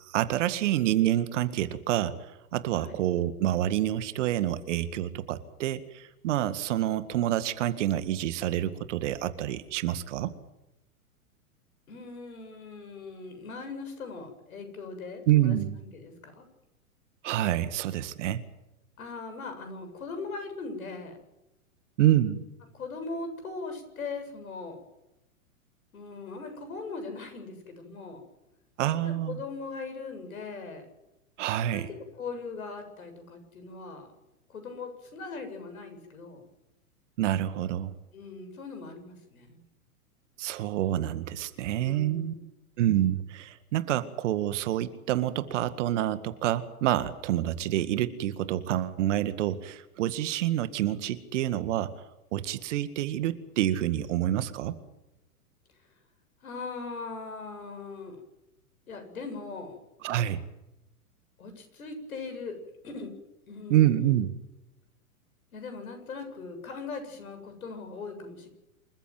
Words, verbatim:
新しい人間関係とか、あとははい。こう、周りの人への影響とかって、まあ、その友達関係が維持されることであったりしますか？うーん、周りの人の影響でうん。友達関係ですか？はい、そうですね。ああ、まあ、あの、子供がいるんで、うん。ま、子供を通して、その、うーん、あんまり子煩悩じゃないんですけども、あやっぱり子あ、供がいるんで、はい。相手と交流があったりとかっていうのは、子供つながりではないんですけど、なるほど。うん、そういうのもありますね。そうなんですね。うん。うん。なんかこう、そういった元パートナーとか、まあ、友達でいるっていうことを考えると、ご自身の気持ちっていうのは落ち着いているっていうふうに思いますか？ああ、いや、でも、はい。落ち着いている。ううんうん。ん。いや、でもなんとなく考えてしまうことの方が多いかもしれない。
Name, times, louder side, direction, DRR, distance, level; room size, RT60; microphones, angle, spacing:
voice 1, 0.0-10.3 15.3-15.8 17.2-18.4 22.0-22.4 28.8-29.4 31.4-31.9 37.2-37.9 40.4-42.3 42.8-51.9 52.3-54.8 60.0-60.4 63.7-64.3, right 12 dB, 55° right, 13 dB, 2.0 m, -27 dB
voice 2, 11.9-16.5 19.0-21.2 22.8-24.8 25.9-28.2 29.0-30.9 31.7-31.9 32.2-34.1 34.5-36.4 38.1-39.6 41.7-42.5 56.4-58.2 58.9-59.8 61.4-62.6 62.8-63.1 63.5-64.1 65.5-68.5, left 4 dB, 75° left, 7 dB, 7.9 m, -40 dB
27.5 x 14.5 x 9.5 m, 0.94 s
hypercardioid pair, 110°, 43 cm